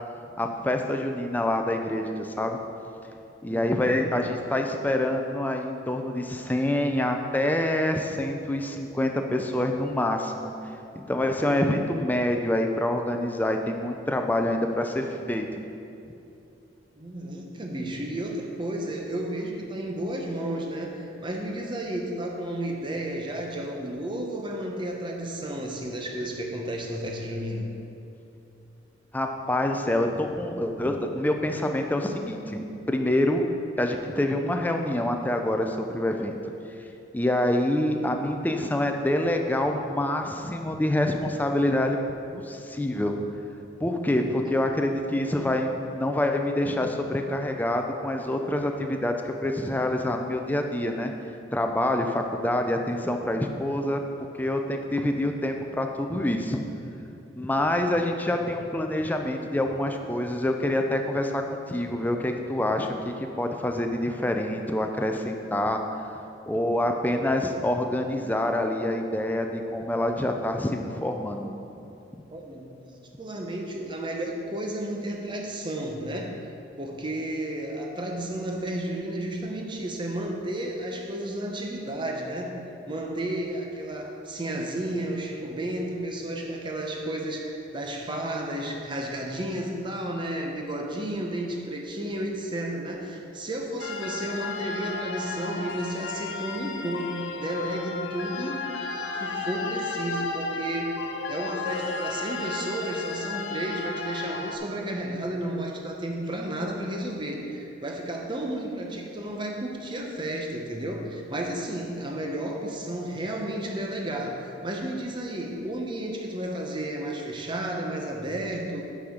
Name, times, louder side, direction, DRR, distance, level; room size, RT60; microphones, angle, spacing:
voice 1, 0.4-2.6 3.4-10.5 11.0-15.5 29.1-33.4 33.8-36.4 37.1-42.0 42.3-43.2 43.8-49.1 49.4-51.1 51.5-54.0 54.4-56.6 57.4-65.8 66.5-71.5, left 1 dB, 10° left, 4 dB, 0.4 m, -26 dB
voice 2, 3.4-4.2 17.0-27.6 44.1-44.3 58.0-58.3 72.3-72.8 73.2-76.3 76.8-82.6 82.9-98.7 99.1-118.8, right 1 dB, 25° right, 1 dB, 0.7 m, -32 dB
sound 1, 93.8-104.6, left 3 dB, 65° left, 0.6 m, -33 dB
6.3 x 6.0 x 5.0 m, 2.8 s
head